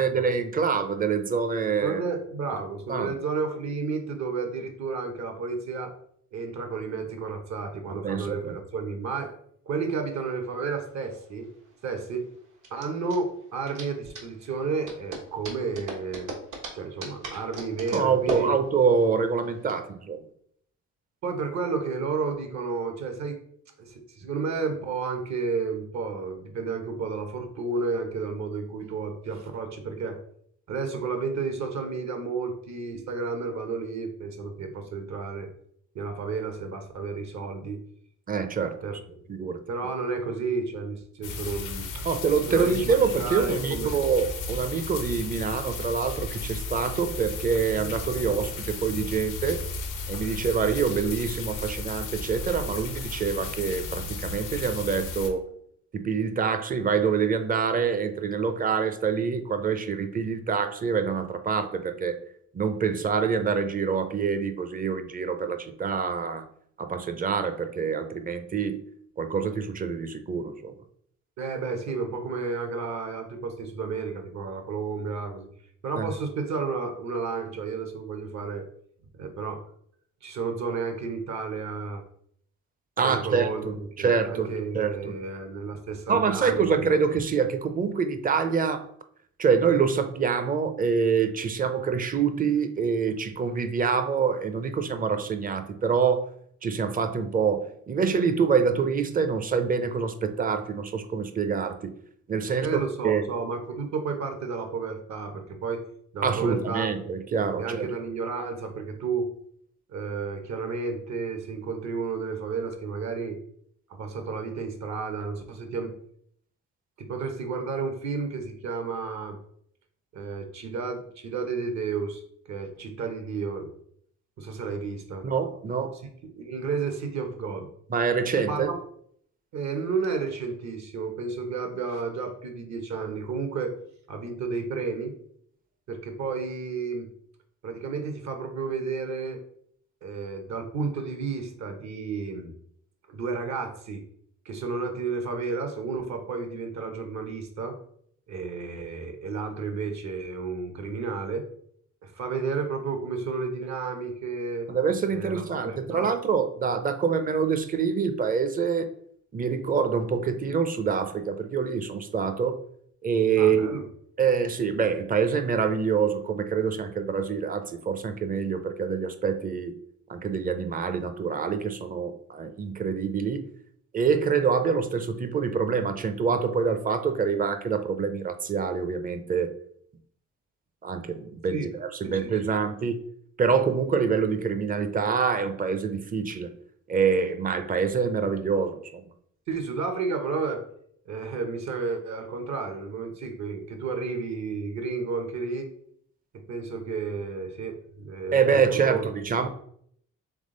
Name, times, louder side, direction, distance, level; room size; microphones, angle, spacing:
voice 1, 0.0-2.0 2.9-3.1 8.0-8.5 17.9-20.2 38.3-38.8 39.3-39.6 42.0-49.6 50.1-55.4 55.9-62.2 62.5-66.5 66.8-68.8 69.2-70.7 76.0-76.1 83.0-85.2 86.1-88.9 89.4-96.3 96.6-101.9 102.3-103.2 106.2-107.9 125.2-126.0 127.9-128.7 154.7-158.9 159.3-162.6 163.0-163.8 164.2-169.7 170.1-173.5 173.9-179.5 180.8-183.0 183.4-186.5 186.9-189.0 198.3-199.5, right 6 dB, 30° right, 0.5 m, -26 dB
voice 2, 1.8-5.9 6.3-9.3 9.7-11.5 11.8-12.3 12.7-16.3 16.7-18.5 21.2-23.4 23.8-30.2 30.7-35.5 35.9-37.8 38.8-39.0 39.7-42.0 42.5-44.0 71.4-75.5 75.8-78.6 79.2-79.6 80.2-82.0 83.0-86.8 102.6-105.8 106.1-106.9 107.6-109.3 109.9-113.4 114.0-115.9 117.0-119.4 120.1-122.2 122.5-123.7 124.4-125.3 126.3-127.7 128.5-128.7 129.5-133.8 134.1-135.1 135.9-137.1 137.6-139.4 140.0-142.5 143.1-144.0 144.4-147.8 148.3-151.5 152.0-154.7 155.1-156.1 163.4-163.8 181.5-181.7 182.0-182.6 189.5-190.6 191.1-195.7 196.5-199.0, right 4 dB, 65° right, 1.0 m, -32 dB
sound 1, 10.8-19.7, right 2 dB, 80° right, 1.3 m, -39 dB
sound 2, 41.2-55.3, left 3 dB, 90° left, 0.8 m, -34 dB
3.7 x 3.5 x 3.8 m
cardioid pair, 90°, 30 cm